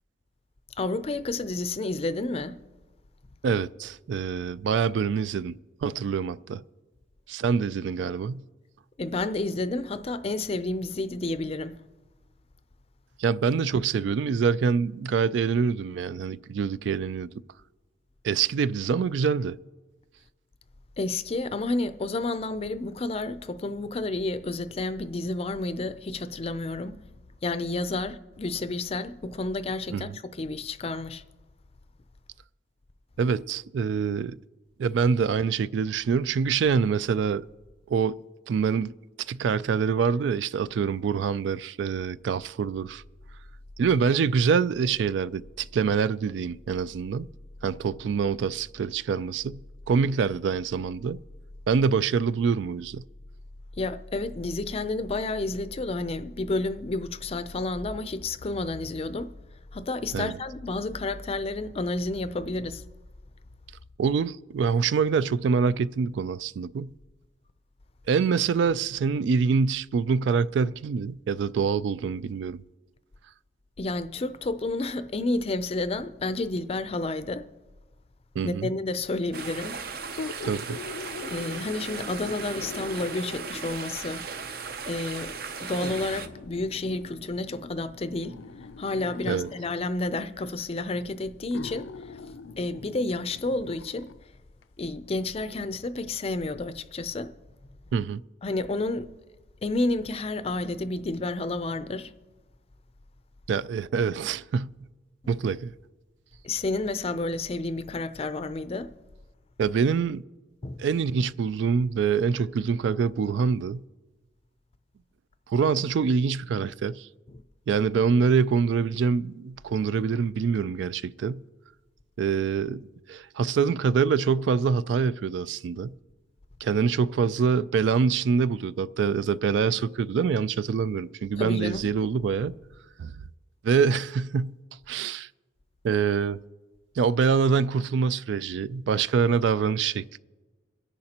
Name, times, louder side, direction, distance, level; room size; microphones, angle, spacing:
voice 1, 0.8-2.6 9.0-11.8 21.0-27.0 27.4-31.2 53.8-59.3 59.7-62.8 73.8-77.5 78.4-79.8 81.3-84.2 84.8-88.4 88.8-92.2 92.6-94.1 94.8-97.3 98.4-99.1 99.6-102.1 105.2-105.3 106.4-108.9 110.6-110.8 117.3-117.4 131.4-131.9, left 2 dB, 30° left, 0.4 m, -30 dB
voice 2, 3.4-5.5 5.8-6.6 7.3-8.4 13.2-17.3 18.2-19.6 29.9-30.0 33.2-34.4 34.8-37.5 37.9-38.2 38.5-38.9 39.3-43.0 43.8-47.3 47.6-49.6 49.9-51.2 51.7-53.0 60.1-60.3 64.0-66.9 68.1-72.6 78.4-78.7 80.4-80.8 89.2-89.5 97.9-98.2 103.5-104.7 105.3-105.7 109.6-110.2 110.8-113.8 115.5-117.1 117.7-121.4 122.2-125.9 126.6-132.6 133.0-133.1 133.6-134.6 134.9-135.3 135.8-136.4 137.0-140.2, right 6 dB, 70° right, 0.3 m, -25 dB
sound 1, 79.3-86.3, right 5 dB, 55° right, 0.7 m, -37 dB
sound 2, 80.1-83.7 84.7-84.8 85.8-89.7 90.8-90.9 91.5-94.2 94.6-94.7, left 4 dB, 90° left, 0.5 m, -42 dB
27.0 x 10.5 x 2.9 m
head